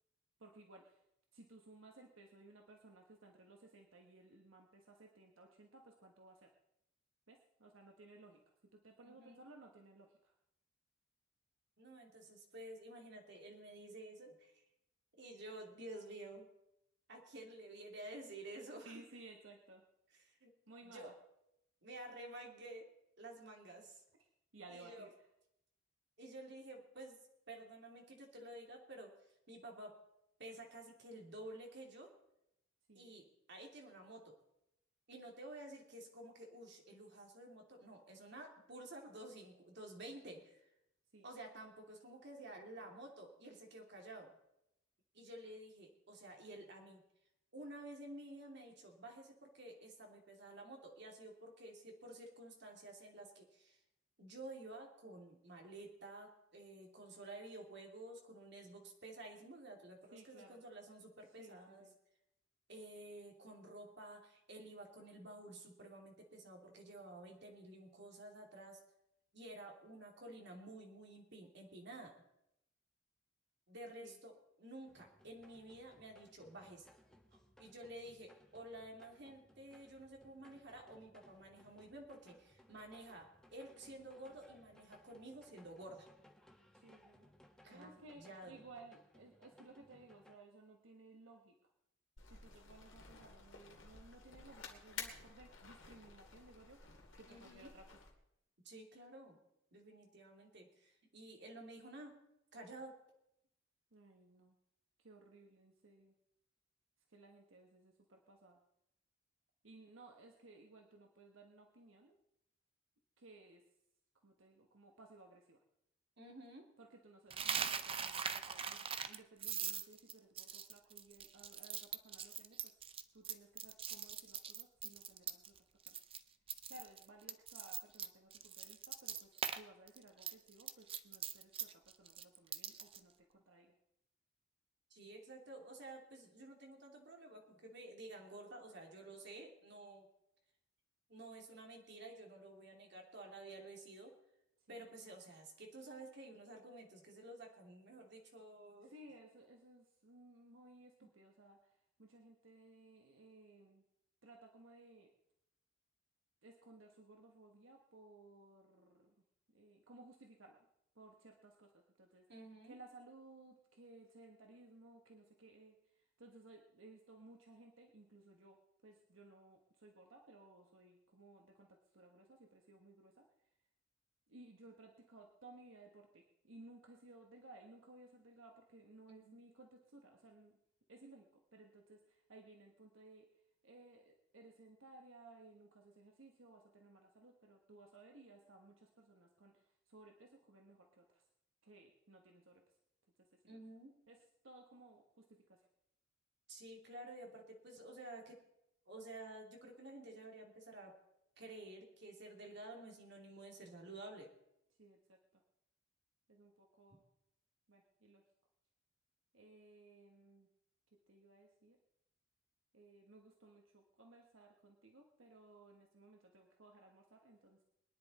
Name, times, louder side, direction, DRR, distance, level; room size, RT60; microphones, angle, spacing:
voice 1, 0.4-1.0 1.3-6.5 7.3-10.4 18.8-19.8 20.7-21.1 24.5-25.3 32.9-33.1 41.1-41.3 60.1-60.6 61.3-62.0 74.0-74.2 86.7-87.3 87.7-91.7 92.3-98.0 103.9-104.6 105.0-106.1 107.1-108.6 109.6-112.2 113.2-113.6 114.2-115.6 116.8-122.7 123.1-126.0 126.7-133.7 144.7-144.9 148.8-153.8 154.2-155.1 156.4-159.1 159.5-160.7 160.9-173.5 174.3-180.6 180.9-183.3 183.6-191.3 191.6-192.8 193.2-193.6 194.1-195.7 204.8-205.4 206.3-207.0 207.7-208.2 209.3-210.5 211.1-211.8 212.7-217.6, right 2 dB, 90° right, 3 dB, 1.3 m, -60 dB
voice 2, 9.0-9.4 11.8-14.6 15.2-16.4 17.1-19.0 20.3-20.5 20.9-21.1 21.8-22.9 23.2-24.0 24.7-25.1 26.2-27.2 27.5-29.1 29.5-29.9 30.4-32.1 32.9-34.3 35.1-40.6 41.2-44.3 45.1-47.0 47.5-53.8 54.2-61.8 62.7-68.8 69.3-72.2 73.7-74.3 74.6-76.9 77.6-86.1 87.6-88.6 97.3-97.7 98.6-99.4 99.7-102.1 102.5-103.0 116.2-116.7 134.9-140.1 141.1-144.1 144.7-148.9 162.3-162.8 179.1-179.4 193.5-193.9 196.5-198.4 198.9-200.9 201.4-204.3, right 1 dB, 60° right, 2 dB, 2.7 m, -52 dB
sound 1, 74.9-90.4, left 1 dB, 5° left, 1.2 m, -66 dB
sound 2, 92.2-98.1, left 5 dB, 70° left, 2.3 m, -53 dB
Coin (dropping), 117.3-125.6 125.9-126.2 126.5-129.6 129.9-133.0, right 7 dB, 30° right, 0.6 m, -42 dB
22.0 x 10.5 x 4.2 m, 0.81 s
head